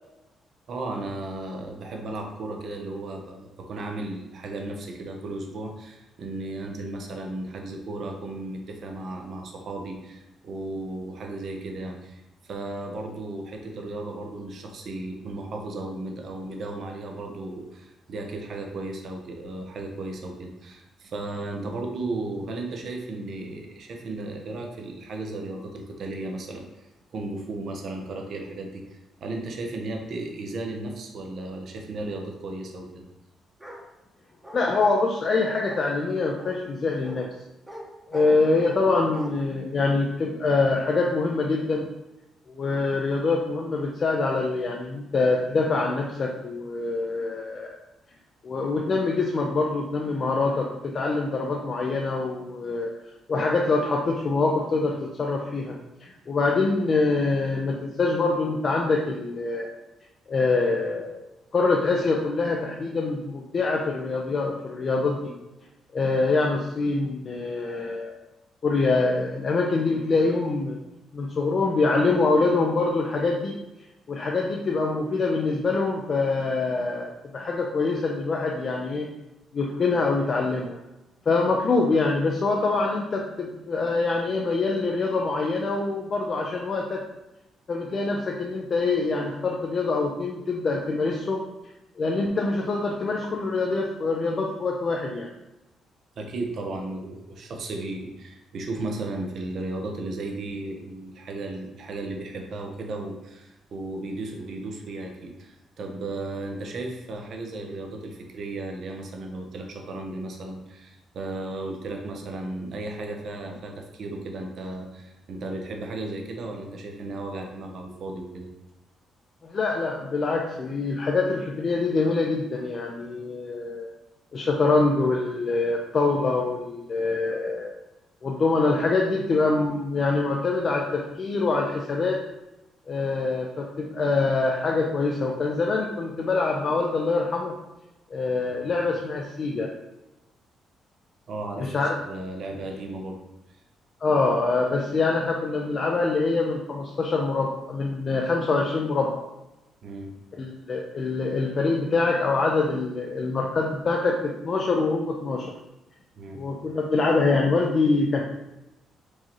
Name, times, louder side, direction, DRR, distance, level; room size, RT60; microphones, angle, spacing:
voice 1, 0.7-33.0 96.2-118.5 125.5-125.6 138.5-138.6 141.3-141.7 142.1-143.2 149.8-150.1 156.2-156.4, right 2 dB, 60° right, 2 dB, 0.7 m, -35 dB
Bark, 33.6-33.8 34.4-35.0 35.7-35.9 36.4-36.5 37.0-37.2 37.7-37.8 38.1-38.8 39.1-39.3, equal, 10° right, 0.9 m, -41 dB
voice 2, 34.5-37.3 38.1-41.8 42.5-47.7 48.4-52.9 53.3-59.7 60.3-61.2 61.5-65.3 65.9-68.2 68.6-70.8 71.1-73.6 74.1-79.1 79.5-80.8 81.3-87.0 87.7-91.4 92.0-95.3 119.4-123.9 124.3-127.7 128.2-132.2 132.9-137.5 138.1-139.7 141.6-142.0 144.0-149.1 150.4-155.5 156.3-158.2, left 3 dB, 45° left, 0 dB, 0.5 m, -25 dB
4.6 x 2.8 x 3.0 m, 0.97 s
cardioid pair, 90°, 0 cm